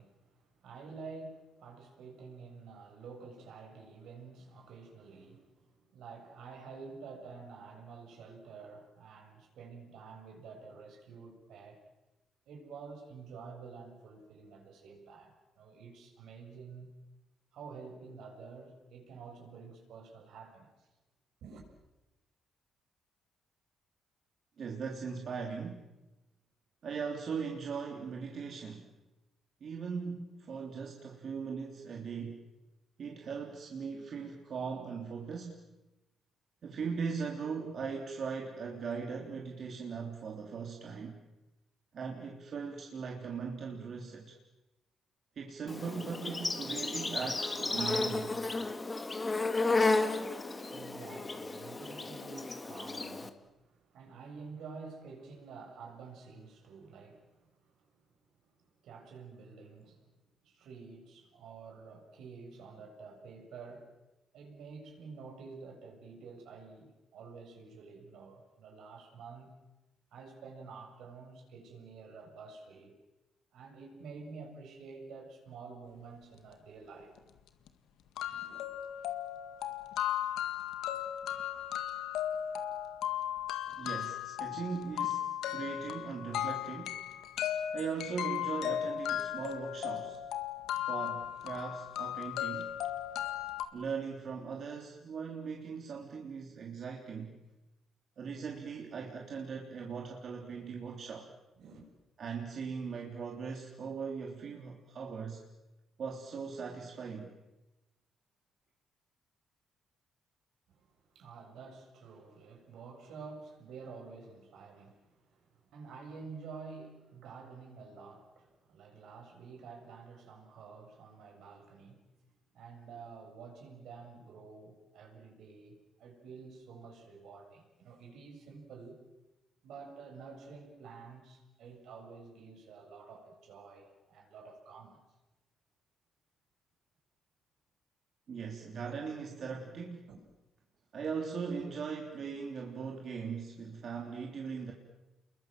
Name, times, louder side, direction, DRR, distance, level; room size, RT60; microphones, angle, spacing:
voice 1, 0.0-11.8 12.5-16.9 17.5-20.9 21.4-21.6 50.2-58.0 58.5-60.1 60.4-63.9 64.3-69.5 70.1-72.9 73.5-77.1 78.2-78.6 101.6-101.9 110.7-122.0 122.5-129.0 129.6-135.0 138.8-138.9 140.1-140.2 141.6-141.7, right 5 dB, 80° right, 1 dB, 7.2 m, -50 dB
voice 2, 24.6-25.8 26.8-28.9 29.6-32.4 33.0-35.6 36.6-41.2 41.9-44.4 45.3-48.4 83.8-87.0 87.7-90.2 90.9-92.8 93.7-97.4 98.2-101.3 102.2-105.4 106.0-107.3 138.3-140.1 140.9-144.7, right 5 dB, 55° right, 0 dB, 3.3 m, -39 dB
Insect, 45.7-53.3, left 3 dB, 25° left, 2.0 m, -33 dB
sound 1, 77.2-77.3 77.7-77.8 78.2-93.6, left 11 dB, 85° left, 1.8 m, -36 dB
28.5 x 22.0 x 7.7 m, 1.0 s
cardioid pair, 90°, 0 cm